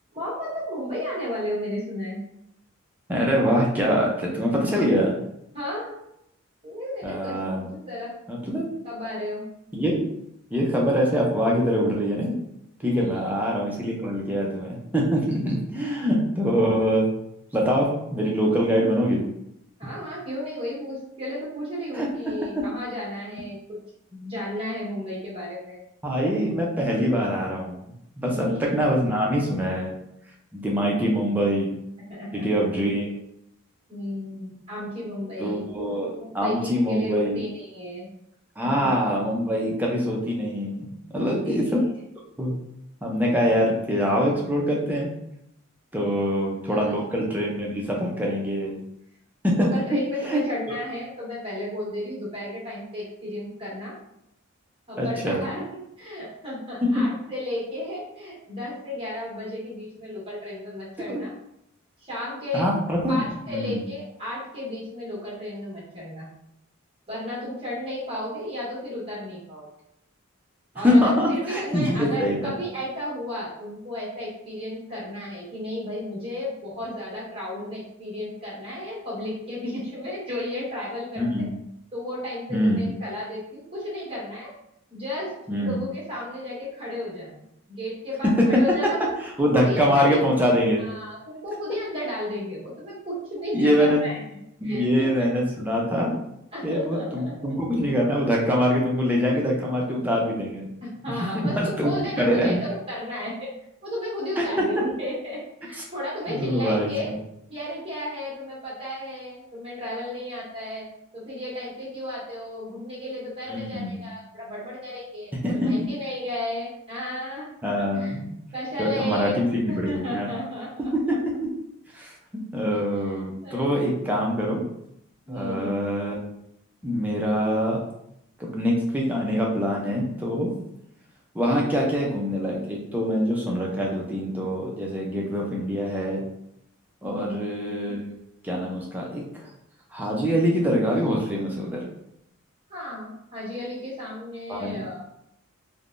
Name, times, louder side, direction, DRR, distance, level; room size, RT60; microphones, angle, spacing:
voice 1, 0.1-2.2 5.5-6.0 6.6-8.1 8.8-9.4 12.8-13.3 16.0-16.1 19.8-23.8 24.1-25.8 28.3-28.7 32.1-32.7 33.9-35.7 36.2-38.1 38.8-38.9 41.1-41.8 46.6-47.0 49.5-53.9 54.9-61.3 62.0-62.7 63.1-66.3 67.1-69.7 70.7-81.5 81.9-84.5 84.9-87.4 87.7-89.1 89.5-90.2 90.8-95.2 96.5-97.3 100.8-103.5 103.8-107.1 107.5-110.8 111.1-118.1 118.5-119.3 119.7-120.9 122.7-122.8 123.4-123.9 125.3-125.8 137.0-137.4 142.7-145.0, left 1 dB, 25° right, -6 dB, 1.3 m, -33 dB
voice 2, 3.1-5.2 7.0-7.7 8.3-8.7 9.7-10.0 10.5-12.4 12.8-17.1 17.5-19.2 21.9-22.1 26.0-29.9 30.5-31.7 32.3-33.2 35.4-37.4 38.6-40.9 41.1-41.8 42.4-42.5 43.0-45.1 45.9-48.8 49.4-49.7 50.2-50.4 55.0-55.4 61.1-61.2 62.5-63.8 70.8-72.5 81.2-81.5 82.5-82.9 85.5-85.8 88.8-88.9 89.4-90.8 93.5-94.0 94.6-96.1 96.6-100.7 101.3-102.6 104.4-104.5 104.8-104.9 106.3-107.2 113.5-114.0 115.4-115.7 117.6-118.3 118.8-120.3 120.8-121.5 121.9-122.2 122.5-124.6 125.3-126.2 126.8-127.8 128.4-130.5 131.3-136.2 137.0-138.0 138.4-139.5 139.9-141.8 144.5-144.8, equal, 10° right, -3 dB, 0.5 m, -24 dB
3.3 x 2.2 x 2.5 m, 0.77 s
head